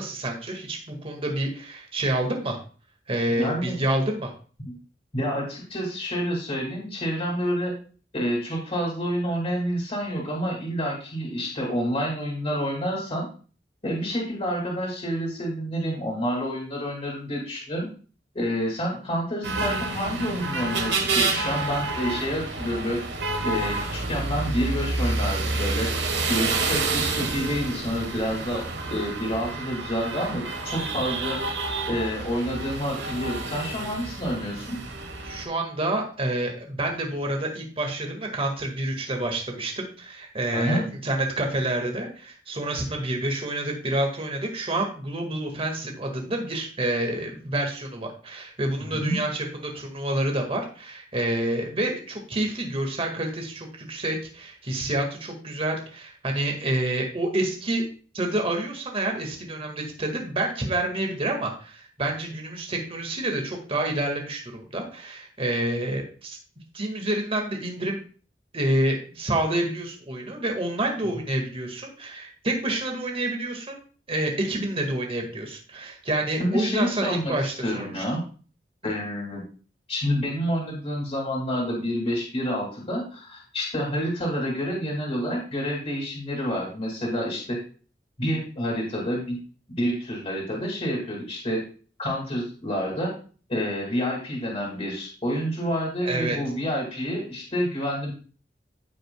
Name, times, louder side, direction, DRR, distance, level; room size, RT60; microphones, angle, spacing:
voice 1, 0.0-2.6 3.1-4.3 35.2-57.8 58.1-66.4 66.7-68.0 68.5-73.8 74.1-78.0 96.0-96.4, right 1 dB, 35° right, 2 dB, 1.7 m, -28 dB
voice 2, 3.4-3.8 4.6-4.8 5.1-7.7 8.1-13.3 13.8-17.9 18.3-23.0 23.4-25.9 26.3-28.6 28.9-31.4 31.9-34.8 40.5-40.8 48.8-49.2 76.4-77.3 77.6-78.2 78.8-79.4 79.9-87.6 88.2-89.4 89.8-91.6 92.0-93.1 93.5-98.1, equal, 35° left, -2 dB, 2.2 m, -28 dB
sound 1, 19.4-35.5, right 3 dB, 85° right, 1.2 m, -29 dB
14.0 x 5.3 x 2.3 m, 0.40 s
head